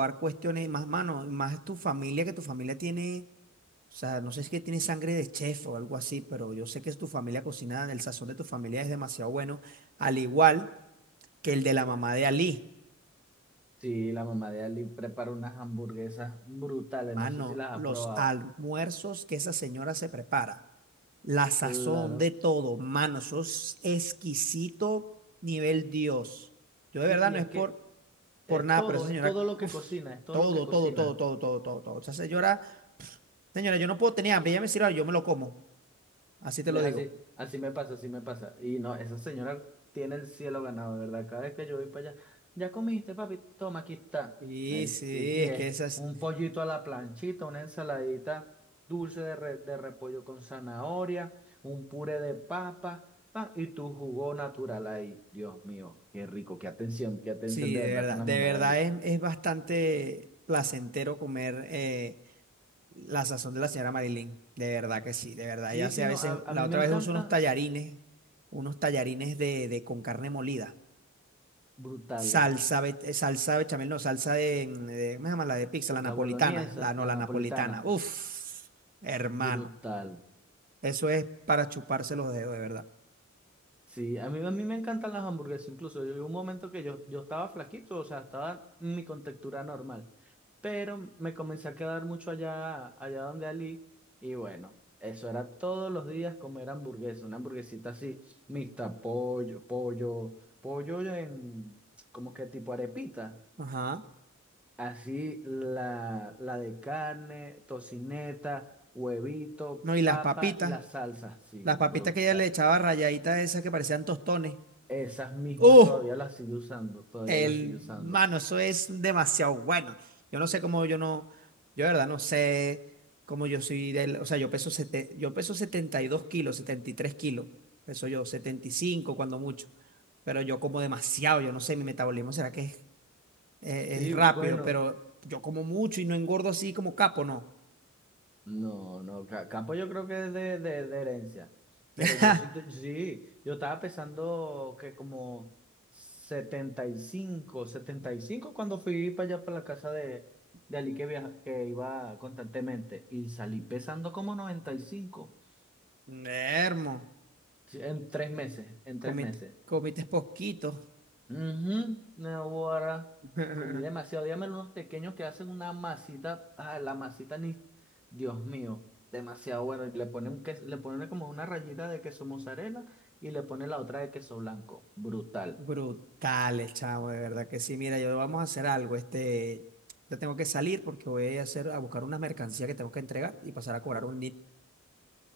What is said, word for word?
cuestiones más, mano, más tu familia, que tu familia tiene, o sea, no sé si es que tiene sangre de chef o algo así, pero yo sé que tu familia cocina, el sazón de tu familia es demasiado bueno, al igual que el de la mamá de Ali. Sí, la mamá de Ali prepara unas hamburguesas brutales. Mano, no sé si las has los probado. Almuerzos que esa señora se prepara, la sazón claro. de todo, mano, eso es exquisito nivel Dios. Yo de verdad sí, no es, es por... Por nada, todo, pero esa señora, todo lo que cocina, es todo, todo, lo que todo, cocina. todo, todo, todo, todo, todo. Esa señora, señora, yo no puedo tener hambre, ella me sirve, yo me lo como. Así te lo así, digo. Así me pasa, así me pasa. Y no, esa señora tiene el cielo ganado, de verdad. Cada vez que yo voy para allá, ya comiste, papi, toma, aquí está. Sí, sí, y es que esa es... Un pollito a la planchita, una ensaladita dulce de, re, de repollo con zanahoria, un puré de papa. Ah, y tu jugo natural ahí, Dios mío, qué rico, qué atención, qué atención. Sí, de, de verdad, de verdad es, es bastante placentero comer eh, la sazón de la señora Marilyn, de verdad que sí, de verdad. Sí, ella sí, hace no, a veces, a, a la otra vez usó unos tallarines, unos tallarines de, de con carne molida. Brutal. Salsa, salsa bechamel, no, salsa de, de ¿cómo se llama? La de pizza, la, la napolitana, la, no, la, la napolitana. napolitana. Uf, hermano. Brutal. Eso es para chuparse los dedos, de verdad. Sí, a mí, a mí me encantan las hamburguesas, incluso hubo un momento que yo, yo estaba flaquito, o sea, estaba en mi contextura normal, pero me comencé a quedar mucho allá, allá donde Ali, y bueno, eso era todos los días comer hamburguesa, una hamburguesita así, mixta, pollo, pollo, pollo en, como que tipo arepita, ajá, así la, la de carne, tocineta, huevito, no, y las papa, papitas, y la salsa, sí, las papitas que ella le echaba rayaditas esas que parecían tostones, esas mismas uh, todavía las sigue usando, todavía el, las sigue usando. Mano, eso es demasiado bueno. Yo no sé cómo yo no, yo de verdad no sé cómo yo soy del, o sea, yo peso sete, yo peso setenta y dos kilos, setenta y tres kilos, peso yo, setenta y cinco cuando mucho, pero yo como demasiado, yo no sé, mi metabolismo será que es, eh, sí, es rápido, bueno. Pero yo como mucho y no engordo así como Capo, no. No, no, Capo yo creo que es de, de, de herencia. Pero yo, sí, yo estaba pesando que como setenta y cinco, setenta y cinco cuando fui para allá para la casa de, de Ali que, viaja, que iba constantemente y salí pesando como noventa y cinco. Hermo. Sí, en tres meses, en tres Comite, meses. Comiste poquito. Uh-huh. No, ahora comí demasiado. Dígame unos pequeños que hacen una masita, ah, la masita ni... Dios mío, demasiado bueno. Le ponen que le ponen como una rayita de queso mozzarella y le ponen la otra de queso blanco. Brutal. Brutal, chavo, de verdad que sí. Mira, yo vamos a hacer algo. Este, yo tengo que salir porque voy a hacer a buscar una mercancía que tengo que entregar y pasar a cobrar un N I T.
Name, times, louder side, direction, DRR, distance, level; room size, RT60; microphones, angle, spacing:
voice 1, 0.0-3.2 3.9-10.7 11.4-12.6 17.1-20.6 21.2-25.0 25.4-26.5 26.9-27.7 28.5-29.3 29.6-29.7 30.3-32.7 33.0-33.1 33.5-35.5 36.4-37.0 44.4-46.0 57.6-62.1 63.0-68.0 68.5-70.7 72.2-78.6 79.0-79.7 80.8-82.8 103.6-104.0 109.8-110.8 111.6-114.6 115.6-115.9 117.3-119.9 120.3-121.2 121.8-122.8 123.3-127.4 127.9-129.5 130.3-132.7 133.6-134.9 135.2-137.4 142.0-142.4 156.1-157.0 159.1-159.3 159.7-160.8 163.4-163.8 175.7-175.9 176.2-179.6 180.1-184.3, right 3 dB, 45° right, 11 dB, 1.0 m, -29 dB
voice 2, 13.8-18.3 21.6-22.2 27.1-27.6 28.5-30.5 30.8-31.1 36.7-37.1 37.4-39.7 39.9-44.4 44.7-45.6 46.0-48.5 48.9-51.3 51.6-53.0 53.3-58.7 65.7-67.3 71.8-72.4 76.0-77.8 79.3-80.2 83.9-90.1 90.6-93.8 94.2-94.7 95.0-98.2 98.5-100.4 100.6-101.8 102.1-103.4 104.8-108.7 108.9-112.5 114.9-118.2 133.9-134.7 138.5-141.5 142.0-145.5 145.9-150.2 150.7-155.3 157.7-159.5 161.3-163.1 163.6-167.6 168.1-172.9 173.2-175.6 183.9-184.1, right 1 dB, 5° right, 6 dB, 1.3 m, -37 dB
25.0 x 23.0 x 7.7 m, 0.84 s
head